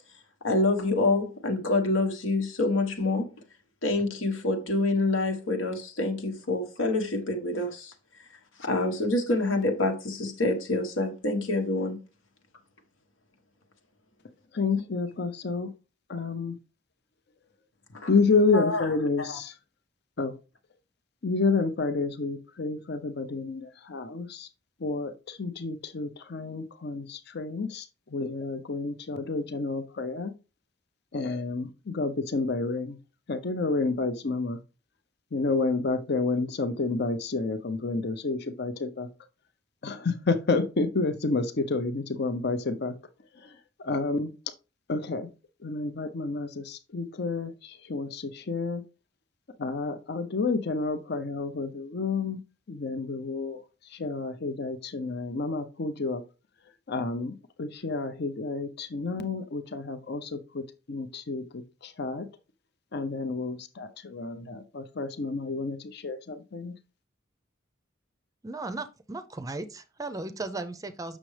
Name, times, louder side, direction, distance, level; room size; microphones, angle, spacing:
voice 1, 0.4-3.3 3.8-7.9 8.6-12.0 17.9-18.1 18.5-18.8, left 2 dB, 85° left, 1.3 m, -26 dB
voice 2, 14.5-15.7 16.1-16.6 18.1-19.6 20.2-20.4 21.2-24.5 24.8-30.3 31.1-33.0 33.3-34.6 35.3-39.1 39.8-43.0 43.3-44.3 44.9-45.3 45.6-48.8 49.6-52.4 52.7-56.2 56.6-62.3 62.9-66.7, left 3 dB, 55° left, 0.7 m, -30 dB
voice 3, 68.4-71.2, right 2 dB, 15° right, 0.5 m, -36 dB
7.3 x 6.2 x 3.3 m
head